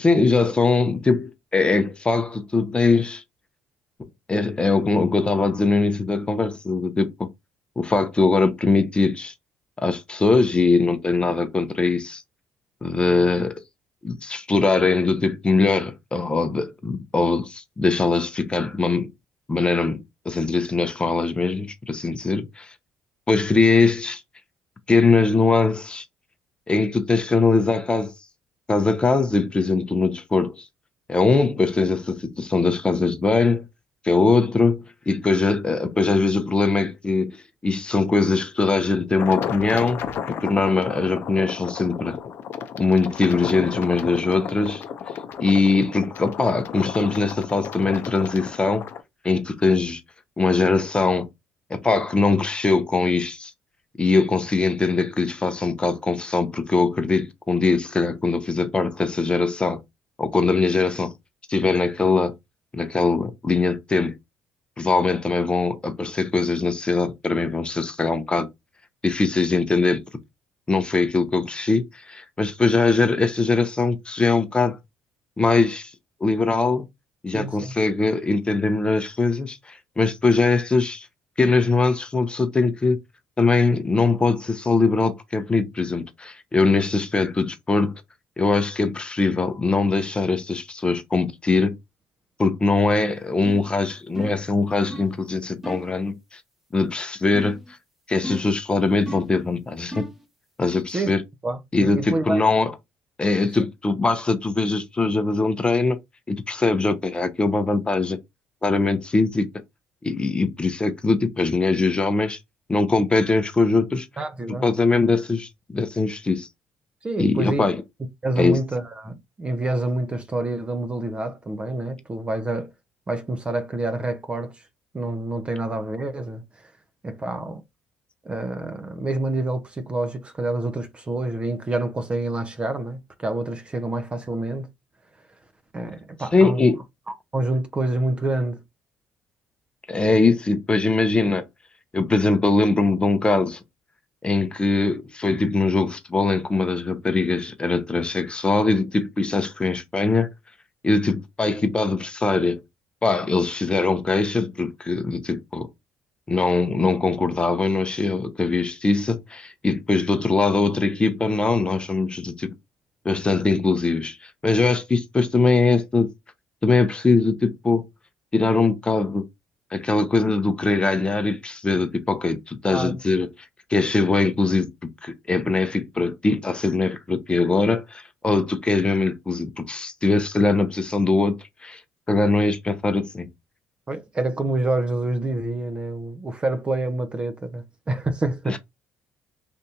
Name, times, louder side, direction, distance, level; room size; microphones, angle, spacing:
voice 1, 0.0-3.2 4.3-7.3 7.8-9.3 9.8-12.2 12.8-13.6 14.0-19.1 19.5-22.7 23.3-24.2 24.9-26.0 26.7-28.1 28.7-30.7 31.1-33.7 34.0-37.4 37.6-40.0 40.4-42.2 42.8-44.8 45.4-48.8 49.2-50.0 50.4-51.3 51.7-53.5 54.0-59.8 60.2-61.1 61.5-62.3 62.7-64.1 64.8-68.5 69.0-70.0 70.7-74.8 75.4-75.9 76.2-76.8 77.2-81.1 81.4-83.0 83.4-88.0 88.4-91.8 92.4-96.4 96.7-97.6 98.1-100.1 100.6-101.2 101.7-102.7 103.2-106.0 106.3-108.2 108.6-109.5 110.0-112.4 112.7-114.1 114.6-116.5 117.2-117.8 118.4-118.6 136.3-136.8 139.9-141.4 141.9-143.6 144.2-150.3 150.8-152.6 153.0-155.7 156.3-162.5 163.0-166.1 166.6-167.8 168.3-169.2 169.7-173.3 173.7-174.7 175.0-181.4 181.6-181.8 182.1-183.3 188.5-188.6, left 3 dB, 25° left, 0.7 m, -21 dB
sound 1, 39.2-49.0, left 8 dB, 60° left, 0.6 m, -32 dB
voice 2, 77.3-77.7 100.9-101.1 101.4-102.5 114.2-114.7 117.0-117.7 118.2-122.7 123.1-124.6 124.9-126.4 127.0-127.6 128.2-134.7 135.7-136.7 137.1-138.6 172.7-173.0 183.9-188.5, right 2 dB, 25° right, 0.6 m, -27 dB
sound 2, 93.4-93.7 94.1-94.5 94.9-95.2 95.6-96.0 97.3-97.7 98.2-98.6 99.0-99.4 99.9-100.2, equal, 5° right, 0.9 m, -34 dB
3.4 x 2.6 x 2.8 m
supercardioid pair, 80°, 4 cm